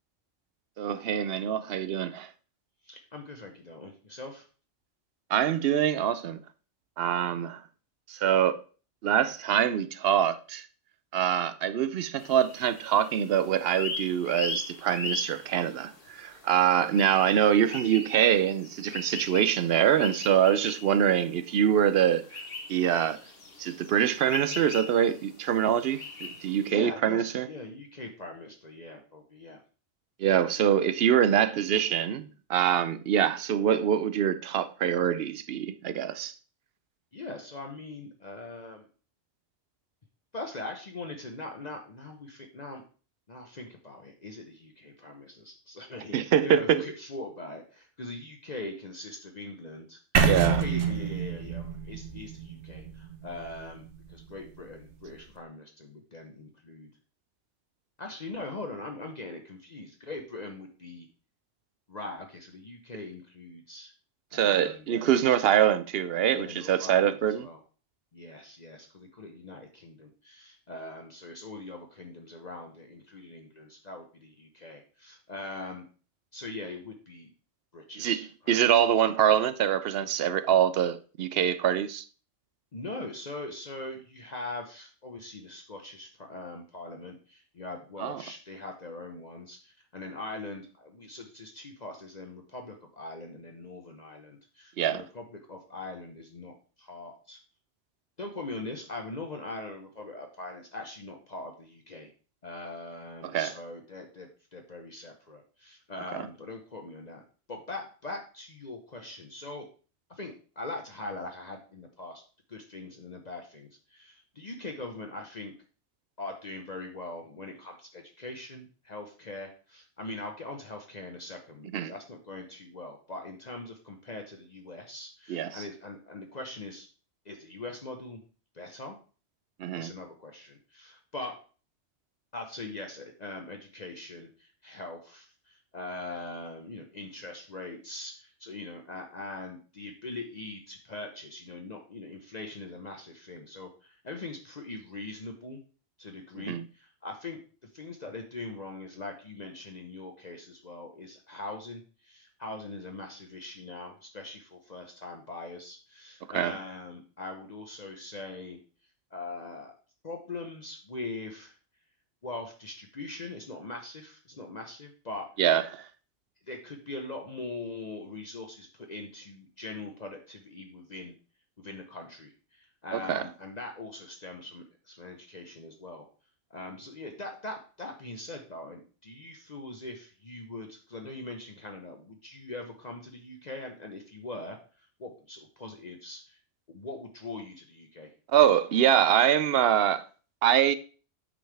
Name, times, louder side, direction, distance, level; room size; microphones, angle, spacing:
voice 1, 0.8-2.3 5.3-6.4 7.0-7.6 8.1-8.6 9.0-10.7 11.1-22.3 22.7-23.2 23.6-27.5 30.2-36.3 46.1-46.8 50.3-50.6 64.3-67.5 78.0-82.0 88.0-88.2 94.8-95.0 103.3-103.5 121.7-121.9 125.3-125.6 129.6-129.9 146.5-146.6 156.3-156.6 165.4-165.8 172.9-173.2 188.3-190.1 190.4-190.7, right 10 dB, 65° right, 0.7 m, -24 dB
voice 2, 2.8-4.4 7.3-7.4 25.8-26.0 26.7-29.6 37.1-38.9 40.3-42.8 43.3-56.9 58.0-61.1 61.9-63.9 64.3-65.4 66.2-67.6 68.1-75.9 76.3-77.3 77.7-78.9 82.7-97.4 98.2-102.1 102.4-107.2 107.5-109.7 110.1-112.2 112.5-115.5 116.2-126.9 127.2-128.2 128.5-129.0 129.7-131.3 132.3-145.6 146.0-147.4 147.7-158.6 159.1-159.7 160.0-161.5 162.2-165.3 166.5-171.1 171.6-176.1 176.5-186.4 186.7-188.1, left 2 dB, 40° left, 0.9 m, -42 dB
sound 1, 12.2-26.7, left 3 dB, 55° left, 1.5 m, -40 dB
sound 2, 50.2-54.1, right 6 dB, 90° right, 1.2 m, -28 dB
8.5 x 5.6 x 3.3 m
omnidirectional pair, 1.2 m